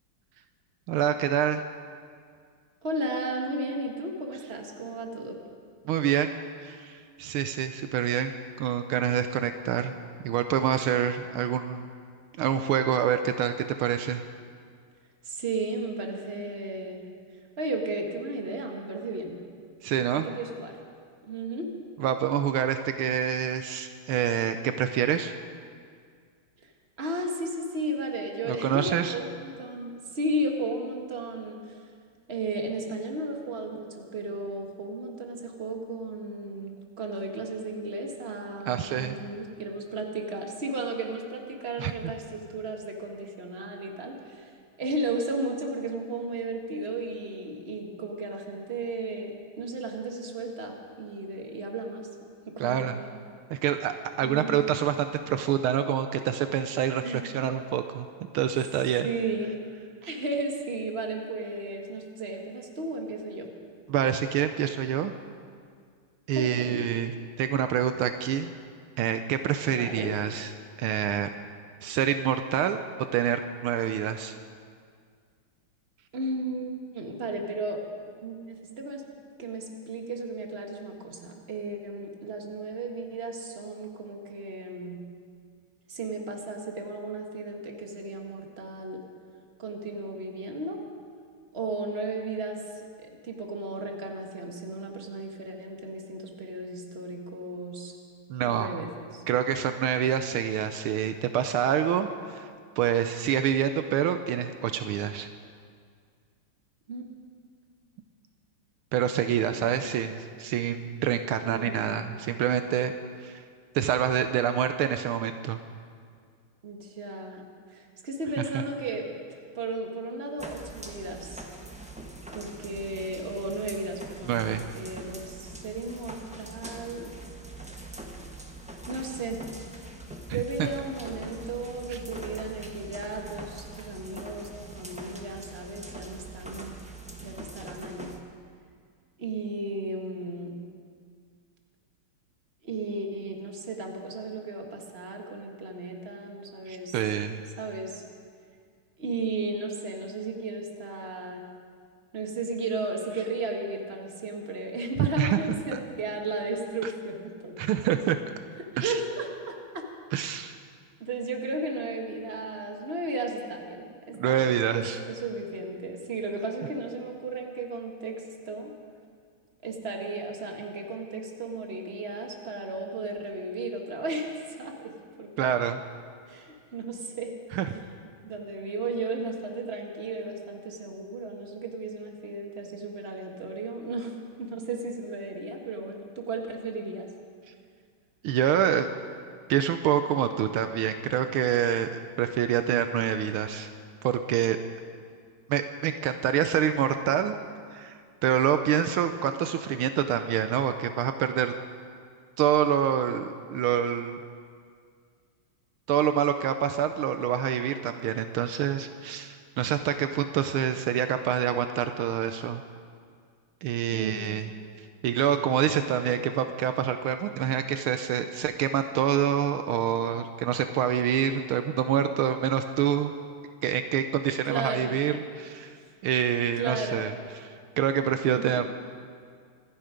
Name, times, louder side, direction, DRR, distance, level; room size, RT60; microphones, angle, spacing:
voice 1, 0.9-1.6 5.8-6.3 6.6-8.3 8.6-9.9 10.2-11.9 12.4-14.2 19.8-20.3 22.0-25.3 28.5-29.2 38.7-39.1 41.8-41.9 52.6-53.0 53.5-58.1 58.3-59.1 63.9-65.1 66.3-67.1 67.4-68.5 69.0-70.5 70.8-71.3 71.8-72.8 73.1-74.4 98.3-98.7 99.3-102.5 102.8-105.3 108.9-112.9 113.2-113.4 113.7-115.6 118.5-118.6 124.3-124.6 130.3-130.7 131.9-132.0 146.7-147.4 155.0-155.4 157.6-158.2 158.8-159.0 160.1-160.6 164.1-165.0 175.4-175.8 177.5-177.7 188.2-188.9 189.5-191.9 192.2-193.7 194.0-194.6 195.5-197.4 197.7-197.9 198.2-201.5 202.4-204.2 205.9-212.6 213.6-214.5 215.0-223.1 223.6-225.8 226.0-227.1 227.4-228.7, right 9 dB, 80° right, 9 dB, 1.5 m, -26 dB
voice 2, 2.8-5.4 15.2-17.0 17.6-19.4 20.1-20.7 21.2-21.7 27.0-31.6 32.3-44.5 44.8-52.1 52.4-53.2 54.2-54.6 57.0-57.2 59.0-59.5 60.0-63.5 66.3-66.8 69.7-70.1 76.1-77.8 78.2-79.0 79.4-85.0 85.9-89.0 89.6-90.8 91.5-97.9 98.4-99.2 106.9-107.1 109.4-109.7 111.5-112.0 116.6-117.4 117.7-119.1 119.5-121.4 122.3-127.1 128.9-129.4 130.3-136.7 137.2-138.2 139.2-140.6 142.6-146.9 147.6-148.0 149.0-151.5 152.1-158.1 158.7-159.9 161.0-168.7 169.6-174.9 175.2-175.5 176.3-177.3 178.2-184.1 184.4-187.1 213.9-214.4 224.5-225.0 226.6-227.1 228.3-228.6, right 2 dB, 30° right, 2 dB, 1.7 m, -34 dB
sound 1, 120.4-138.2, right 1 dB, 5° right, 0.7 m, -43 dB
25.5 x 10.5 x 5.1 m, 2.1 s
omnidirectional pair, 2.4 m